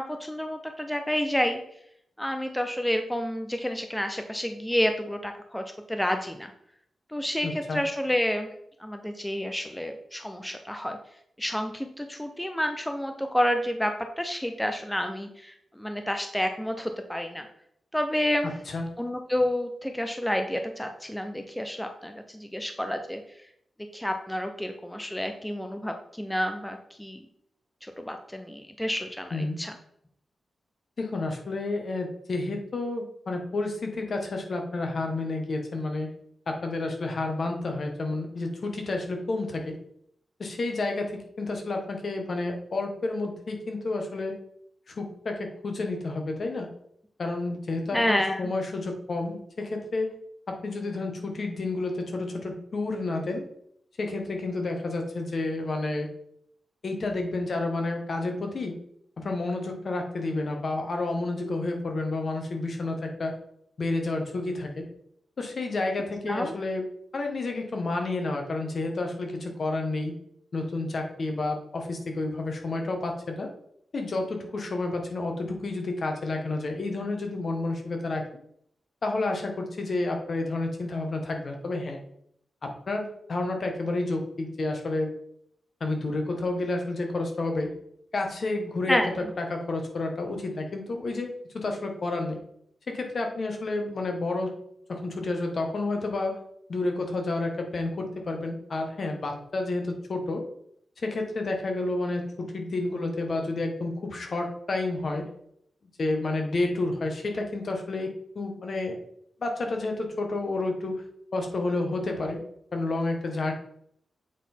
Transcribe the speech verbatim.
পছন্দের মতো একটা জায়গায় যাই। আমি তো আসলে এরকম যেখানে সেখানে আশেপাশে গিয়ে এতগুলো টাকা খরচ করতে রাজি না। তো আচ্ছা। সেক্ষেত্রে আসলে আমাদের যেই আসলে সমস্যাটা হয়, সংক্ষিপ্ত ছুটি মানসম্মত করার যে ব্যাপারটা সেটা আসলে আমি মানে তার সাথে একমত হতে পারি না। তবে আচ্ছা। অন্য কেউ থেকে আসলে আইডিয়াটা চাচ্ছিলাম। দেখি আসলে আপনার কাছে জিজ্ঞেস করা যে, দেখি আপনারও কি এরকম আসলে একই মনোভাব কিনা বা কি ছোট বাচ্চা নিয়ে এটা আসলে জানার হুম। ইচ্ছা। দেখুন আসলে এ যেহেতু মানে পরিস্থিতির কাছে আসলে আপনারা হার মেনে গিয়েছেন, মানে আপনাদের আসলে হার মানতে হয়। যেমন এই যে ছুটিটা আসলে কম থাকে। তো সেই জায়গা থেকে কিন্তু আসলে আপনাকে মানে অল্পের মধ্যেই কিন্তু আসলে সুখটাকে খুঁজে নিতে হবে, তাই না? কারণ যেহেতু আপনার হ্যাঁ, সময় সুযোগ কম, সেক্ষেত্রে আপনি যদি ধরেন ছুটির দিনগুলোতে ছোট, ছোট ট্যুর না দেন, সেক্ষেত্রে কিন্তু দেখা যাচ্ছে যে মানে এইটা দেখবেন যে আরো মানে কাজের প্রতি আপনার মনোযোগটা রাখতে দিবে না বা আরো অমনোযোগী হয়ে পড়বেন বা মানসিক বিষণ্ণতা একটা বেড়ে যাওয়ার ঝুঁকি থাকে। তো সেই জায়গা থেকে আচ্ছা। আসলে মানে নিজেকে একটু মানিয়ে নেওয়া। কারণ যেহেতু আসলে কিছু করার নেই, নতুন চাকরি বা অফিস থেকে ওইভাবে সময়টাও পাচ্ছে না। এই যতটুকু সময় পাচ্ছেন অতটুকুই যদি কাজে লাগানো যায়, এই ধরনের যদি মন মানসিকতা রাখেন, তাহলে আশা করছি যে আপনার এই ধরনের চিন্তাভাবনা থাকবে না। তবে হ্যাঁ, আপনার ধারণাটা একেবারেই যৌক্তিক যে আসলে আমি দূরে কোথাও গেলে আসলে যে খরচটা হবে, কাছে ঘুরে এত হ্যাঁ, টা টাকা খরচ করাটা উচিত না। কিন্তু ওই যে কিছু তো আসলে করার নেই। সেক্ষেত্রে আপনি আসলে মানে বড় যখন ছুটি আসবে তখন হয়তোবা দূরে কোথাও যাওয়ার একটা প্ল্যান করতে পারবেন। আর হ্যাঁ, বাচ্চা যেহেতু ছোট, সেক্ষেত্রে দেখা গেল মানে ছুটির দিনগুলোতে বা যদি একদম খুব শর্ট টাইম হয় যে মানে ডে ট্যুর হয় সেটা কিন্তু আসলে একটু মানে বাচ্চাটা যেহেতু ছোট ওরও একটু কষ্ট হলেও হতে পারে। কারণ লং একটা জার্নি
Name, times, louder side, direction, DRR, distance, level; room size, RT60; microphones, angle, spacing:
voice 1, 0.0-1.6 2.2-6.5 7.1-8.5 8.8-11.0 11.4-17.4 17.9-18.5 19.0-23.2 23.9-27.2 27.8-29.7 47.9-48.4 66.2-66.5 88.9-89.1, equal, 5° left, 5 dB, 0.6 m, -29 dB
voice 2, 7.4-7.8 18.7-18.9 29.3-29.6 31.0-36.1 36.5-39.8 40.4-44.3 44.9-46.7 47.2-50.1 50.5-53.4 54.0-56.1 56.8-58.8 59.2-63.4 63.8-64.8 65.4-66.8 67.1-70.1 70.5-73.5 73.9-78.2 79.0-82.0 82.6-85.1 85.8-87.7 88.1-92.4 92.9-94.5 94.9-96.4 96.7-100.4 101.0-105.3 106.0-109.0 109.4-111.0 111.3-112.4 112.7-113.5, left 2 dB, 55° left, 3 dB, 1.3 m, -30 dB
8.0 x 4.0 x 4.4 m, 0.71 s
wide cardioid pair, 100°, 0 cm